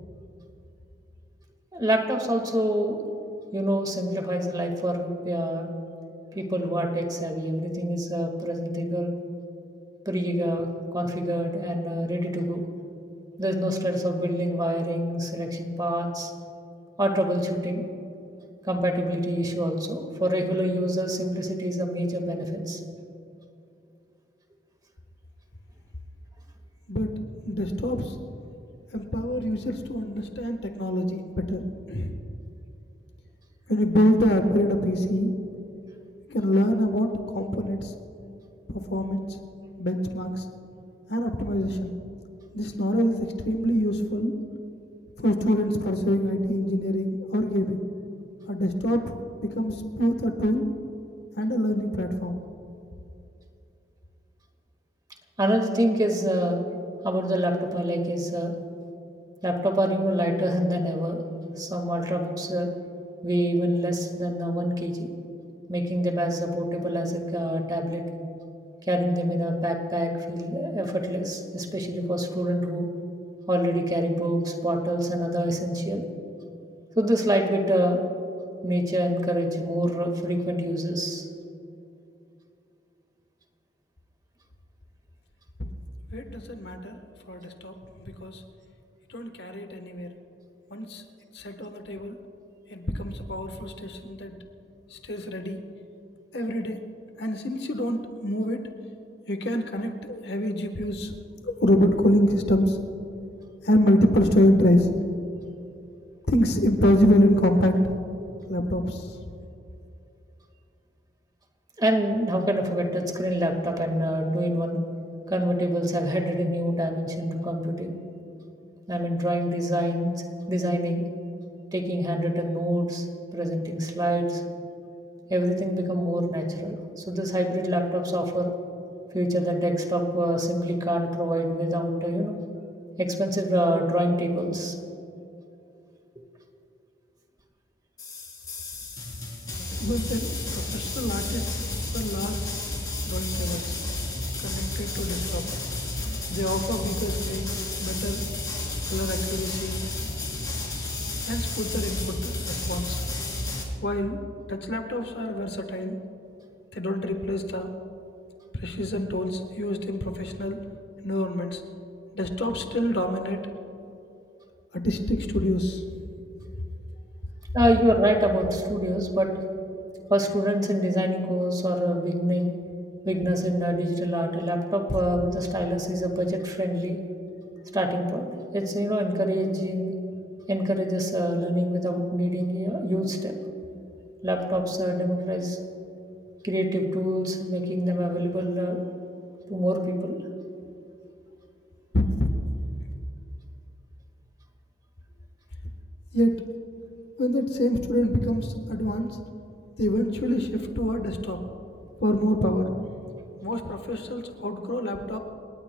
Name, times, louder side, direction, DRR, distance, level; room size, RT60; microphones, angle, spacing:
voice 1, 1.7-3.0 3.5-5.7 6.3-9.1 10.1-12.6 13.4-16.3 17.0-17.9 18.6-22.8 55.4-56.6 57.0-58.5 59.4-61.2 61.6-62.7 63.2-65.1 65.7-68.0 68.9-72.9 73.5-76.0 77.0-78.0 78.6-81.2 111.8-114.8 115.3-117.9 118.9-120.1 120.5-121.1 121.7-123.1 123.3-124.4 125.3-128.5 129.1-132.4 133.0-134.7 167.5-169.3 170.1-172.5 173.0-177.0 177.7-180.0 180.5-183.3 184.2-185.6 186.4-188.8 189.5-190.2, equal, 20° right, 4 dB, 1.7 m, -26 dB
voice 2, 27.4-28.2 28.9-31.6 31.9-32.1 33.7-35.3 36.3-37.9 38.7-39.4 39.8-40.5 41.1-41.9 42.5-44.3 45.2-47.8 48.5-49.2 49.4-50.6 51.4-52.4 86.1-87.0 87.3-88.4 89.1-90.1 90.7-91.0 91.3-92.2 92.7-94.4 94.9-95.7 96.3-96.8 97.2-98.6 99.3-101.2 101.4-102.8 103.6-104.9 106.3-107.8 108.5-109.2 139.8-142.5 143.0-143.8 144.4-145.4 146.3-148.2 148.9-149.8 151.3-153.0 153.8-154.2 154.5-156.0 156.7-157.7 158.5-160.6 161.0-161.6 162.1-163.4 164.7-165.8 191.9-192.3 196.1-196.4 197.2-199.2 199.8-201.4 202.0-202.7 203.4-205.2, equal, 70° left, 6 dB, 1.2 m, -26 dB
sound 1, 138.0-153.6, left 2 dB, 20° left, 3.5 m, -31 dB
29.0 x 18.5 x 2.2 m, 2.7 s
head